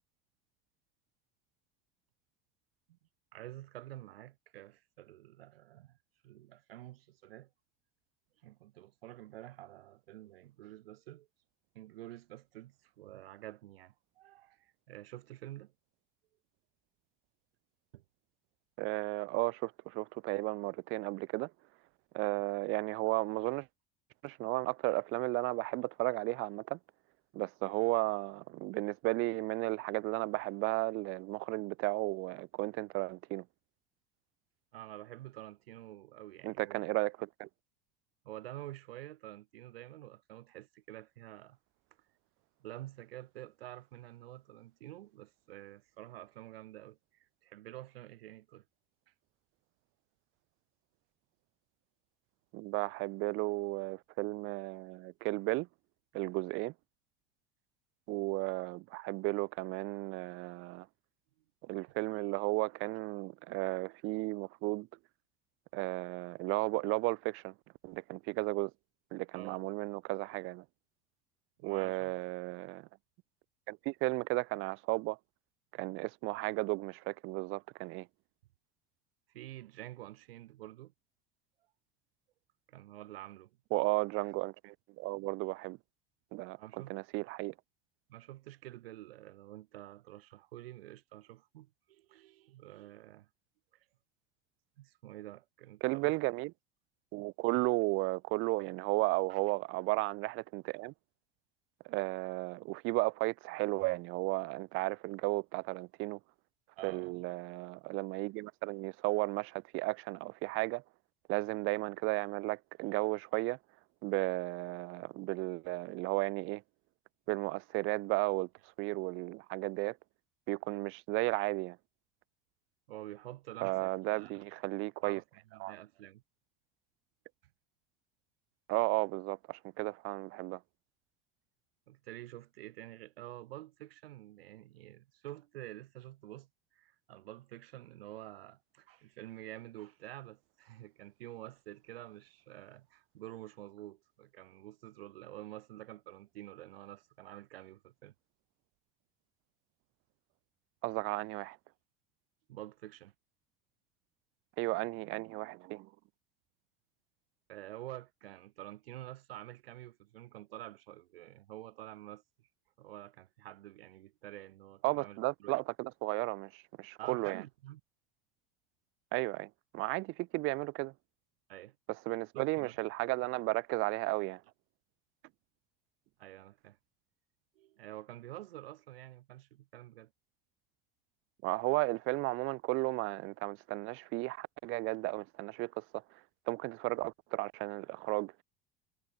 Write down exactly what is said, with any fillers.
عايز أتكلم معاك في ال في الأفلام والمسلسلات، عشان كنت بتفرج امبارح على فيلم انجلوريس باستردز انجلوريس باستردز وعجبني يعني. آه، شفت الفيلم ده؟ اه آه، شفته شفته تقريبا مرتين قبل كده. آه يعني هو ما اظنش ان هو من اكتر الافلام اللي انا بحب اتفرج عليها عامه. بس هو بالنسبه لي من الحاجات اللي انا بحبها المخرج بتاعه كوينتين تارانتينو. أنا بحب تارانتينو أوي انت يعني. كان ايه هو رايك في الفيلم؟ هو دموي شوية، تارانتينو دايما وأفلامه تحس كده فيها لمسة كده، بت- بتعرف منها إن هو تارانتينو. بس آه، الصراحة أفلامه جامدة أوي. تحب له أفلام إيه تاني طيب؟ بحب له فيلم كيل بيل الجزئين، وبحب له كمان آه، الفيلم اللي هو كان آه، فيه مفروض آه، اللي هو اللي هو بالب فيكشن، اللي كان فيه كذا جزء، اللي كان اه، معمول منه كذا حاجة ده. ما شفت. وكان في فيلم كده كان عصابة، كان اسمه حاجة دوج، مش فاكر بالظبط كان ايه. في جانجو أنشيند برضو، كان هو اللي عامله. واه جانجو انشيند اه برضه بحبه، ده أنا كنت شفت ناسيه الحقيقة. ما شفتش كيل بيل. لو انت ترشحهولي قشطة هشوفه. آه، اسمه ايه ده؟ انت كيل بيل قلت. جميل، وكله كله يعني هو او هو عبارة عن رحلة انتقام. آه وفي بقى فايتس حلوة، يعني هو انت عارف الجو بتاع تارانتينو في اه، ال- لما يجي مثلا يصور مشهد فيه اكشن او فيه حاجة، لازم دايما كده يعمل لك جو شوية ب... بال... اللي هو يعني ايه، بالمؤثرات بقى والتصوير والحاجات ديت، بيكون مش زي العادي يعني. هو بيحط لمسة فده كده بيخليه كويس تعرف يعني منها نوعاً باقي ما. أفلامه. اه اه بالظبط، عشان كده فعلا بحبها. قلت لي شفت ايه تاني غير اه بالب فيكشن؟ يعني شفت، لسه شفت بوست عن بالب فيكشن ان هو الفيلم جامد وبتاع، بس كان فيه ممثل كده مش آه، دوره مش مظبوط. كان بوست ترول، هو الممثل ده كان تارانتينو لان هو نفسه كان عامل كاميو في الفيلم. قصدك على انهي واحد؟ بالب فيكشن. ايوه، انهي انهي واحد فيه؟ آه، هو كان تارانتينو نفسه عامل كاميو في الفيلم، كان طالع بش... هو طالع ممثل. هو كان في حد يعني بيتريق ان هو اه كان بس عامل ده في دور لقطة ايه. كده صغيرة، مش مش اه، كله يعني. كاميو. ايوه ايوه، ما عادي في كتير بيعملوا كده. ايوه، بس بالنسبة لي شفته ده. مش الحاجة اللي انا بركز عليها قوي يعني. ايوه انا فاهم. آه، هو كان بيهزر اصلا يعني، ما كانش بيتكلم بجد. ما هو الفيلم عموما كله، ما انت ما تستناش فيه حاجة جد او ما تستناش فيه قصة، انت ممكن تتفرج اكتر عشان الاخراج،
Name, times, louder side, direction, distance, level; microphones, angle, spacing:
voice 1, 3.3-6.0 6.2-7.5 8.4-11.3 11.7-15.7 17.9-18.0 34.7-36.8 38.2-41.6 42.6-48.6 49.1-49.2 69.3-69.6 71.6-72.2 79.3-80.9 82.7-83.6 84.2-84.3 86.6-86.9 88.1-93.3 93.7-93.9 94.8-96.2 97.5-97.6 99.3-99.4 106.8-107.2 120.7-120.8 122.9-124.4 125.0-125.2 125.5-126.2 131.9-148.1 152.5-153.1 157.5-162.5 162.8-165.5 167.0-167.8 171.5-171.8 172.3-172.8 176.2-176.8 177.6-180.1, right 15 dB, 75° right, 2.0 m, -49 dB
voice 2, 18.8-21.5 22.1-23.7 24.2-26.8 27.3-33.5 36.4-37.5 52.5-55.7 56.1-56.7 58.1-60.9 61.6-64.9 65.7-67.5 67.8-68.7 69.1-70.6 71.6-72.9 73.7-75.2 75.7-78.1 83.7-85.8 86.3-86.6 86.9-87.5 95.8-96.5 97.1-100.9 101.8-106.2 106.8-110.8 111.3-113.6 114.0-116.6 117.3-120.0 120.5-121.8 123.6-125.2 125.6-125.8 128.7-130.6 150.8-151.6 154.6-155.9 164.8-167.4 169.1-170.9 171.9-174.4 181.4-186.2 186.5-188.4, right 24 dB, 45° right, 0.4 m, -34 dB
hypercardioid pair, 80°, 30 cm